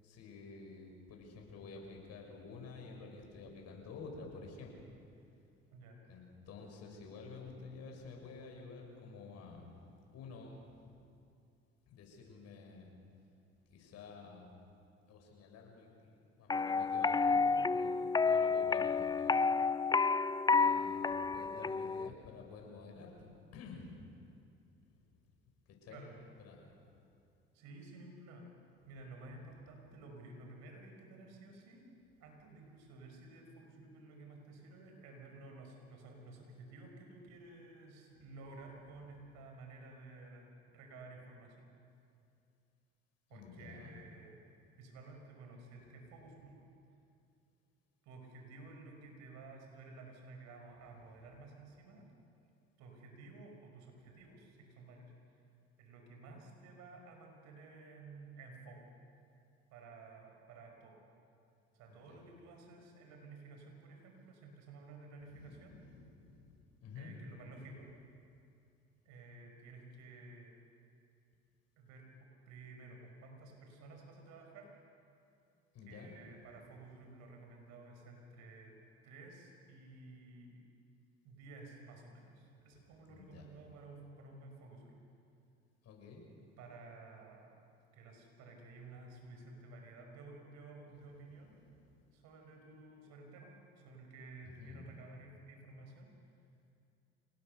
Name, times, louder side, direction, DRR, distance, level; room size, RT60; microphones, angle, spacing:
voice 1, 0.0-4.9 6.1-11.0 11.9-12.9 13.7-14.5 15.1-19.4 20.5-24.0 24.9-25.0 25.7-26.0 26.4-26.6 26.9-27.0 38.2-38.3 43.3-44.0 51.1-51.2 61.9-62.2 65.2-67.1 75.7-76.1 82.7-83.5 85.8-86.2 91.4-92.1 94.4-94.8, left 4 dB, 60° left, 1 dB, 6.2 m, -51 dB
sound 1, 16.5-22.1, left 4 dB, 15° left, 0.5 m, -30 dB
voice 2, 27.5-28.5 28.9-31.9 32.2-40.4 40.7-41.7 43.3-44.4 44.8-46.6 48.0-52.1 52.8-55.4 55.8-58.8 59.7-61.1 61.7-65.8 67.0-67.9 69.1-70.6 71.8-74.7 75.9-78.7 79.0-80.6 81.2-85.0 86.6-87.7 87.9-91.6 92.1-96.1, right 3 dB, 75° right, 2 dB, 5.4 m, -53 dB
26.5 x 19.0 x 6.7 m, 2.6 s
supercardioid pair, 75°, 29 cm